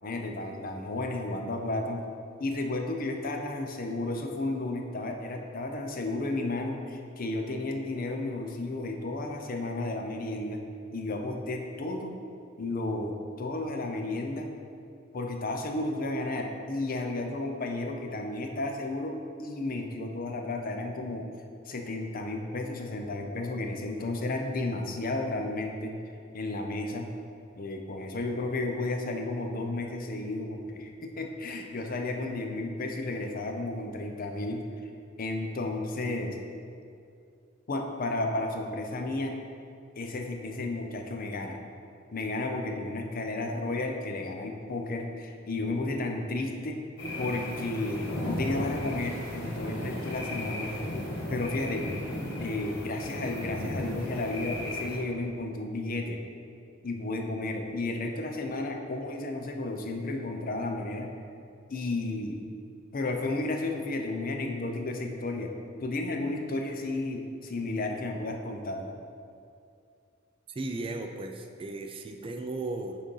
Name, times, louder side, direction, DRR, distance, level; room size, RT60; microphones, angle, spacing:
voice 1, 0.0-2.0 2.4-10.6 10.9-12.1 12.6-14.5 15.1-21.3 21.7-25.9 26.3-27.1 27.6-34.6 35.2-36.4 37.7-39.4 40.0-41.6 42.1-46.8 47.2-50.7 51.3-51.9 52.4-56.2 56.8-61.1 61.7-62.4 62.9-65.5 65.8-68.9, left 2 dB, 45° left, 3 dB, 0.6 m, -33 dB
sound 1, 47.0-55.0, left 1 dB, 60° left, 1.5 m, -35 dB
voice 2, 70.5-73.0, right 2 dB, 25° right, 5 dB, 0.3 m, -36 dB
6.2 x 3.9 x 5.5 m, 2.4 s
head